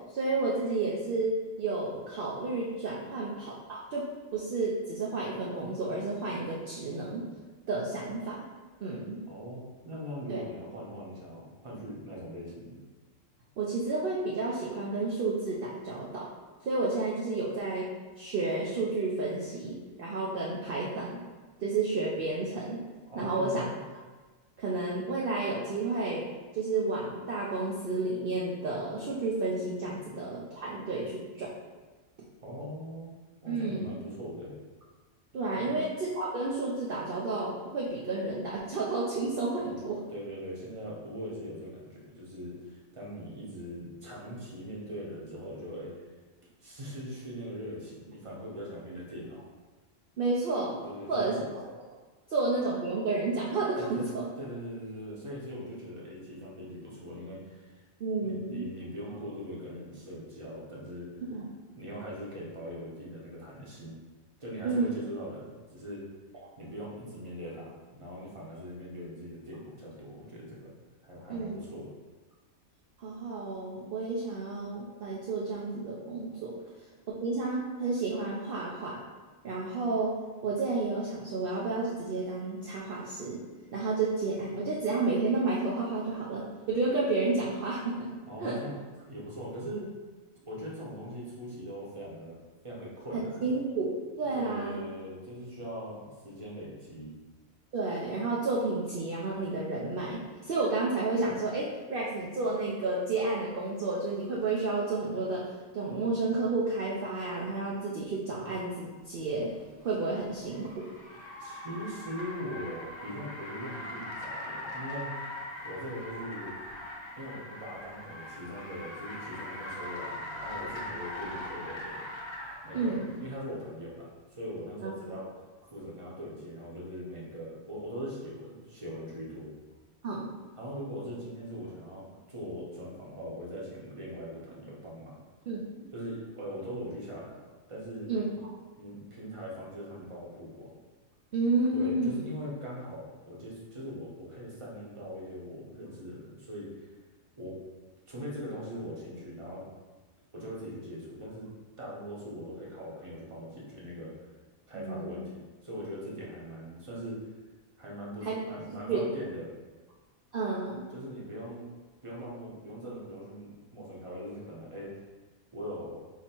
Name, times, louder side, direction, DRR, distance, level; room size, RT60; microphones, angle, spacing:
voice 1, 0.1-7.2 7.7-8.5 8.8-9.2 10.3-10.4 13.6-16.3 16.6-17.9 18.2-21.2 21.6-22.8 23.2-23.7 24.6-26.3 26.5-31.5 33.5-33.9 35.3-40.0 50.2-50.8 51.1-51.4 52.3-54.2 58.0-58.7 61.3-61.4 64.6-64.9 71.3-71.6 73.0-76.5 77.1-79.0 79.4-80.2 80.4-83.4 83.7-88.1 88.4-88.6 93.4-93.9 94.2-94.8 97.7-105.5 105.7-109.5 109.8-110.9 122.7-123.1 124.8-124.9 130.0-130.3 135.5-135.8 138.1-138.2 141.3-142.1 154.7-155.1 158.2-158.4 158.9-159.0 160.3-160.8, right 3 dB, 55° right, -5 dB, 0.7 m, -31 dB
voice 2, 9.3-12.8 23.1-23.8 32.4-33.1 33.4-34.6 35.5-35.8 39.6-39.8 40.1-45.9 46.6-49.4 50.8-51.4 53.8-54.1 54.4-57.7 58.2-61.2 61.7-64.0 64.4-66.0 66.6-70.7 71.1-71.9 88.2-89.9 90.4-92.4 92.6-93.4 94.3-97.1 111.4-115.1 115.6-116.5 117.1-122.0 122.6-125.3 125.7-129.5 130.5-135.2 135.9-137.4 137.7-138.1 138.8-140.7 141.7-146.9 147.4-147.6 148.1-149.6 150.3-151.5 151.8-154.1 154.7-157.2 157.8-159.5 160.9-161.7 162.0-164.9 165.5-166.0, equal, 25° right, -5 dB, 1.0 m, -41 dB
Car, 109.3-123.2, left 1 dB, 45° left, 0.3 m, -41 dB
4.2 x 2.9 x 4.3 m, 1.3 s
omnidirectional pair, 1.4 m